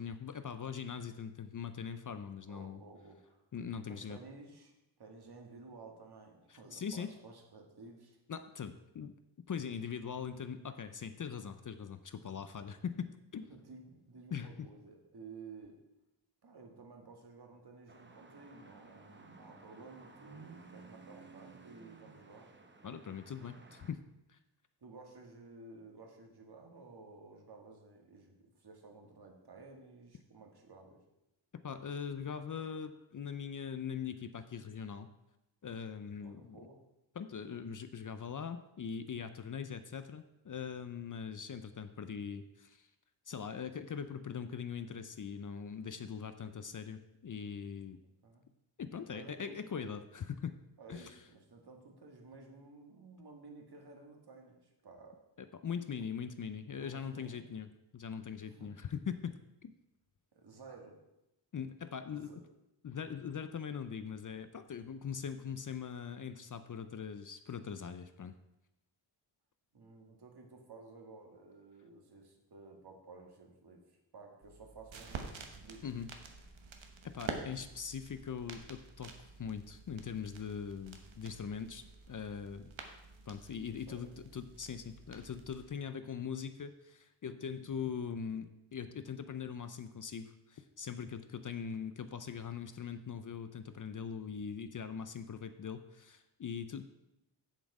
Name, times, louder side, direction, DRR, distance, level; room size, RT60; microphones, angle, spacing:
voice 1, 0.0-2.8 3.5-4.2 6.5-7.1 8.3-9.1 9.5-13.5 14.3-14.7 22.8-24.0 24.3-24.4 31.6-35.1 35.6-36.6 37.2-42.9 43.3-48.0 48.8-50.6 50.9-51.2 55.4-57.7 57.9-59.7 61.5-62.3 62.8-68.3 75.8-76.1 77.0-79.1 79.4-82.7 83.3-96.9, left 7 dB, 45° left, 10 dB, 0.4 m, -41 dB
voice 2, 2.5-3.4 3.8-8.2 13.5-15.8 16.4-22.5 24.8-31.0 36.2-36.9 48.2-48.5 49.1-50.0 50.8-55.2 56.8-57.4 58.4-58.7 60.3-61.0 62.1-62.5 69.7-75.3 75.6-75.8 83.9-84.1, right 3 dB, 55° right, 2 dB, 1.6 m, -54 dB
sound 1, 17.9-23.9, right 4 dB, 25° right, 0.7 m, -56 dB
sound 2, 74.4-85.7, right 5 dB, 80° right, 1.1 m, -48 dB
7.4 x 7.2 x 4.8 m, 0.90 s
wide cardioid pair, 130°, 46 cm